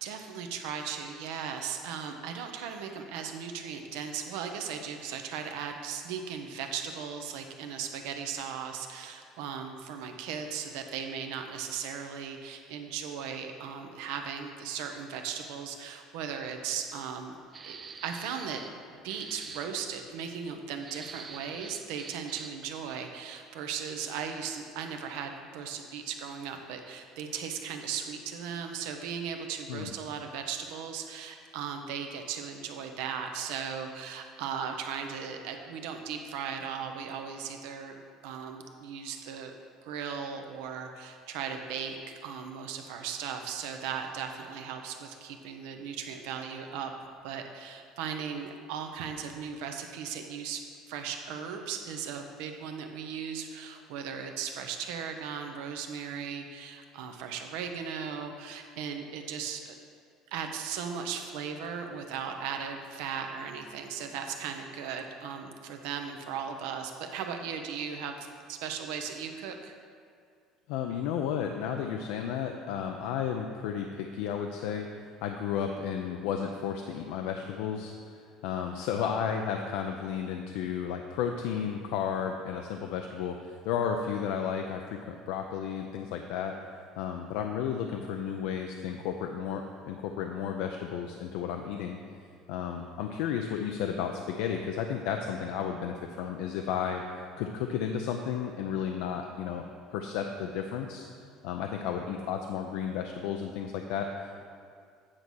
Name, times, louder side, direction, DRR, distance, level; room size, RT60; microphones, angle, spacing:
voice 1, 0.0-17.4 17.6-18.6 19.0-39.6 39.8-46.9 47.2-50.6 50.9-59.7 60.3-69.7, right 7 dB, 85° right, 5 dB, 0.8 m, -37 dB
sound 1, 17.5-18.8 19.1-19.7 20.8-22.7, right 5 dB, 30° right, 0.4 m, -45 dB
voice 2, 70.7-74.9 75.2-86.5 87.0-92.0 92.5-97.0 97.4-101.1 101.4-104.4, left 8 dB, 80° left, 4 dB, 0.4 m, -33 dB
8.9 x 4.1 x 6.2 m, 2.2 s
cardioid pair, 125°, 0 cm